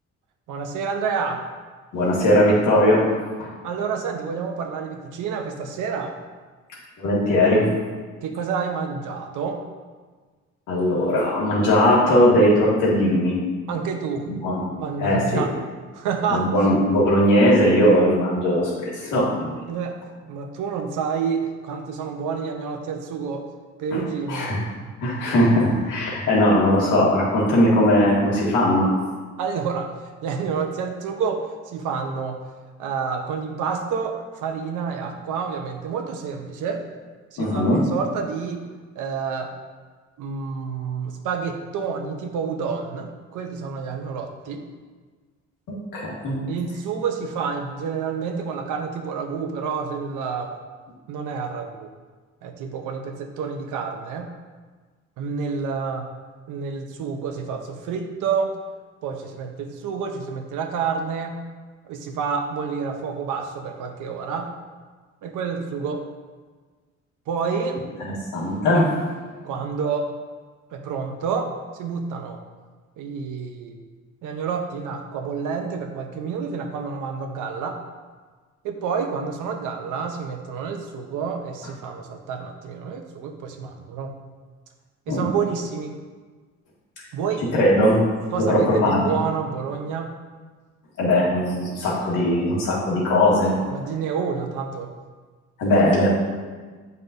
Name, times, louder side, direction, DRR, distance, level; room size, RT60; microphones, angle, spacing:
voice 1, 0.5-1.5 3.6-6.2 8.2-9.6 13.7-14.3 14.8-15.5 15.9-16.5 19.7-23.4 23.8-24.5 29.4-29.9 30.2-32.4 32.8-36.8 37.3-38.7 39.0-39.6 40.2-44.6 46.5-50.5 51.1-51.9 52.4-54.3 55.2-56.1 56.5-58.6 59.0-61.4 61.8-64.5 65.2-66.1 67.3-67.8 69.4-70.1 70.7-71.5 71.8-72.4 73.0-73.8 74.2-77.8 78.6-84.1 85.1-86.0 87.1-87.5 88.3-90.1 93.7-94.9, right 6 dB, 85° right, 4 dB, 0.8 m, -28 dB
voice 2, 1.9-3.0 3.4-3.5 7.0-7.7 10.7-13.4 14.4-14.5 15.0-15.5 16.3-19.6 23.9-24.0 24.3-24.6 25.0-28.9 37.4-37.8 45.9-46.4 68.3-68.9 85.1-85.3 87.5-88.0 88.4-89.1 91.0-93.6 95.6-96.1, left 1 dB, 85° left, -5 dB, 2.0 m, -19 dB
7.9 x 5.4 x 2.7 m, 1.4 s
cardioid pair, 90°, 30 cm